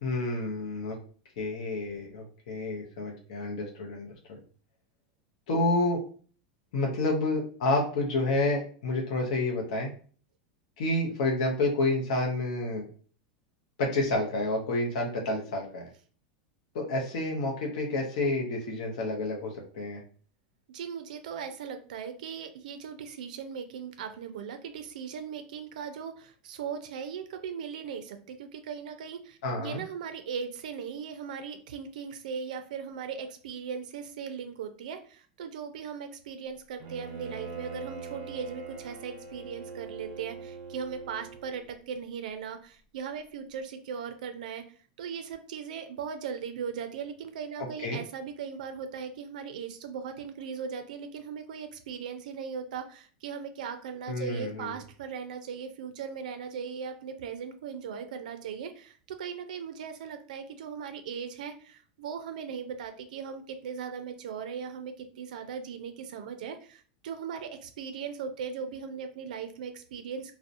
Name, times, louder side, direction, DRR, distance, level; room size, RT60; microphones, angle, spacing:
voice 1, 0.0-1.0 1.4-4.4 5.5-6.0 6.7-9.9 10.8-12.9 13.8-15.9 16.7-20.0 29.4-29.8 47.8-48.0 54.1-54.7, left 2 dB, 55° left, 0 dB, 0.6 m, -29 dB
voice 2, 20.7-44.6 45.0-70.3, right 6 dB, 90° right, 8 dB, 0.4 m, -38 dB
Bowed string instrument, 36.8-41.7, right 5 dB, 35° right, 0.5 m, -42 dB
2.7 x 2.0 x 2.5 m, 0.42 s
supercardioid pair, 180°, 4 cm